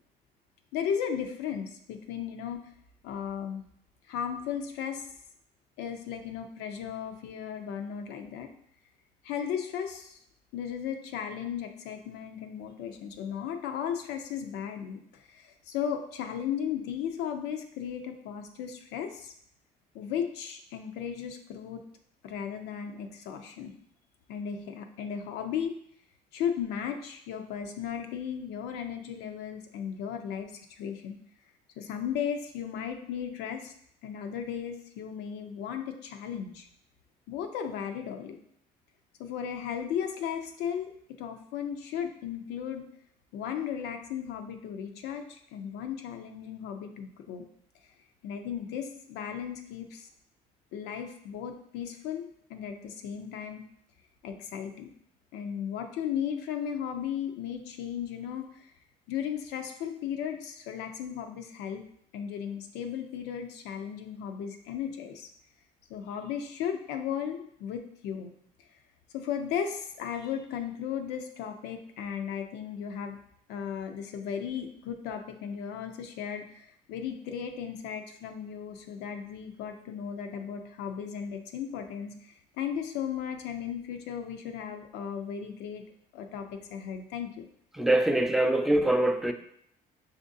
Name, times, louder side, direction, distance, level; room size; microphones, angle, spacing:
voice 1, 0.7-2.7 3.0-3.6 4.1-5.1 5.8-8.5 9.2-10.2 10.5-19.3 19.9-21.8 22.2-23.7 24.3-25.7 26.3-31.2 31.8-33.7 34.0-36.7 37.3-38.4 39.2-40.9 41.2-42.9 43.3-47.5 48.2-50.1 50.7-53.6 54.2-54.9 55.3-58.7 59.1-61.8 62.1-65.3 65.9-68.3 69.1-73.2 73.5-85.8 86.1-87.4, left 8 dB, 90° left, 0.5 m, -35 dB
voice 2, 87.8-89.3, right 1 dB, ahead, 0.3 m, -24 dB
6.0 x 2.5 x 2.6 m
cardioid pair, 110°, 17 cm